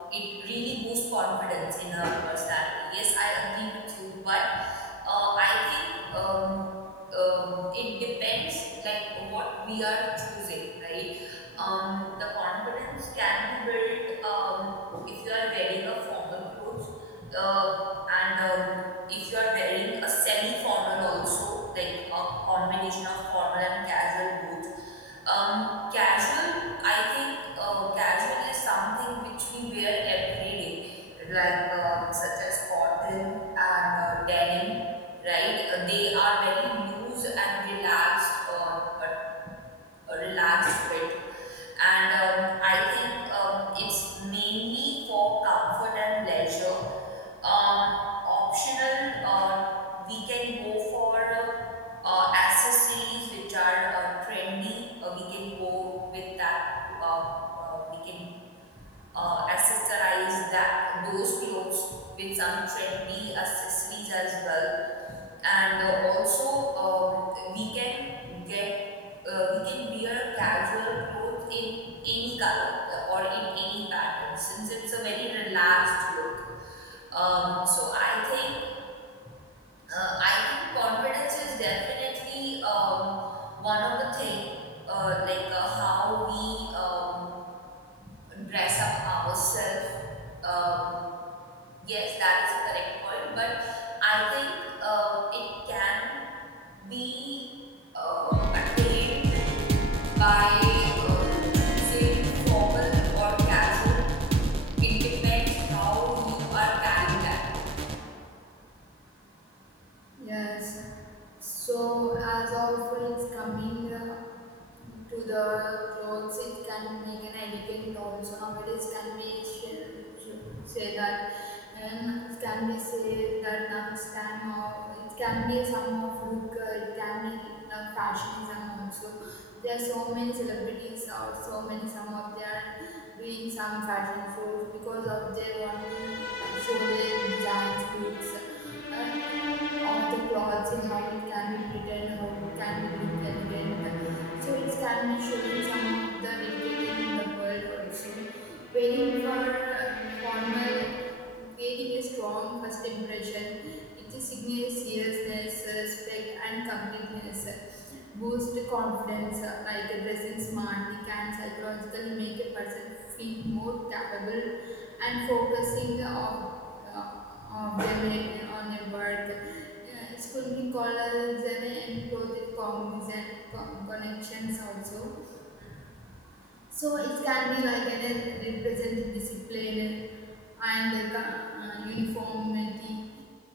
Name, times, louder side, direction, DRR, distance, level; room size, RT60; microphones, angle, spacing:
voice 1, 0.1-6.6 7.1-14.7 15.1-16.8 17.3-17.8 18.1-18.8 19.1-34.8 35.2-39.1 40.1-46.8 47.1-47.9 48.2-49.6 50.0-51.5 52.0-56.6 56.9-57.2 57.6-58.3 59.1-61.8 62.2-64.7 65.4-68.7 69.2-71.7 72.0-76.3 76.7-78.5 79.9-83.1 83.6-84.5 84.9-87.3 88.3-89.8 90.4-91.0 91.8-94.5 94.8-96.2 96.8-97.4 97.9-99.3 100.1-104.0 104.8-107.6, right 1 dB, 55° right, -4 dB, 1.2 m, -28 dB
Harp, 98.2-106.5, equal, 85° right, 0.9 m, -36 dB
sound 1, 98.3-108.0, right 2 dB, 30° right, 0.3 m, -27 dB
voice 2, 110.2-110.6 111.4-114.2 114.8-120.4 120.7-122.1 122.4-129.3 129.6-132.9 133.2-134.6 134.9-138.1 138.6-139.1 139.8-144.2 144.5-149.9 150.2-150.9 151.6-157.5 158.1-162.9 163.2-164.5 165.0-166.3 166.8-167.1 167.5-172.3 172.6-173.2 173.5-175.1 176.8-179.9 180.6-183.0, right 1 dB, 10° right, -5 dB, 0.9 m, -32 dB
sound 2, 135.6-151.1, left 1 dB, 55° left, 0.8 m, -35 dB
4.7 x 4.4 x 5.9 m, 2.3 s
head